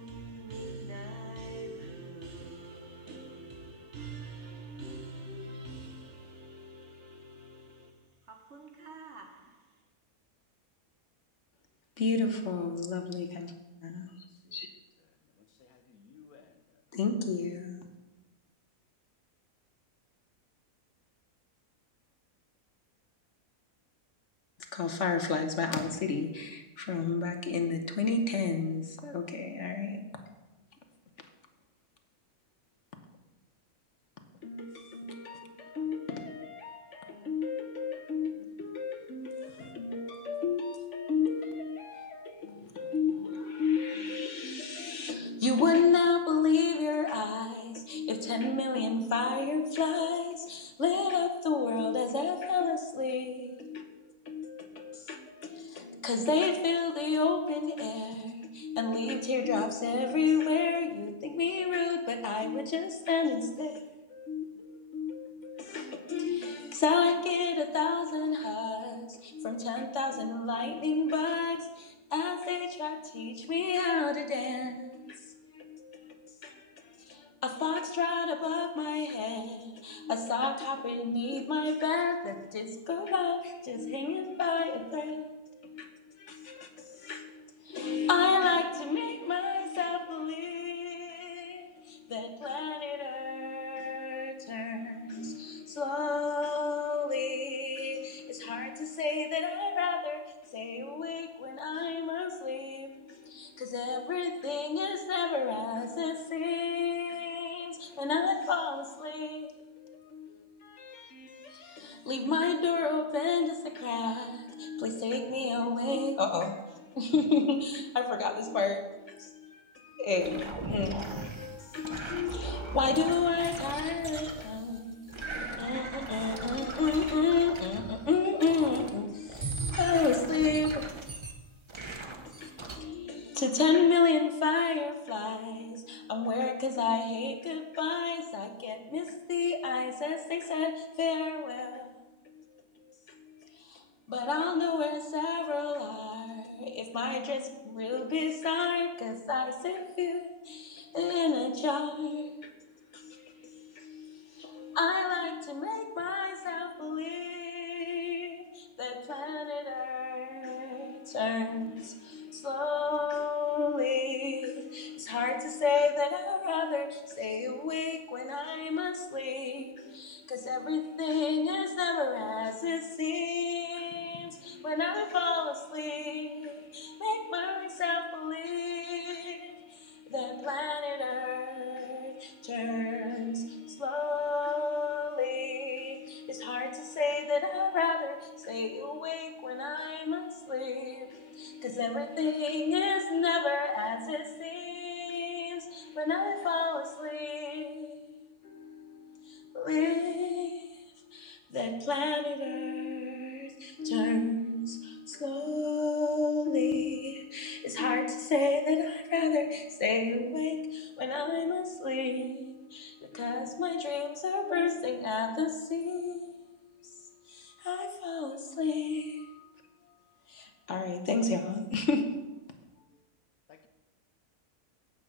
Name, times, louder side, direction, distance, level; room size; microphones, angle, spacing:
voice 1, 0.0-9.7, right 2 dB, 50° right, 1.4 m, -44 dB
voice 2, 12.0-13.5 13.8-14.1 14.5-14.7 16.9-17.8 24.7-30.0 34.4-63.8 64.1-85.3 85.6-131.0 132.4-142.0 142.3-142.4 143.1-152.5 152.9-219.5 220.3-222.1, left 5 dB, 55° left, 1.2 m, -31 dB
voice 3, 15.6-16.5 223.5-223.7, left 7 dB, 80° left, 1.3 m, -56 dB
sound 1, 120.2-124.8 125.1-128.0 128.4-129.0 129.3-131.3 131.7-132.8, right 3 dB, 25° right, 0.6 m, -39 dB
8.7 x 6.0 x 7.5 m
omnidirectional pair, 1.6 m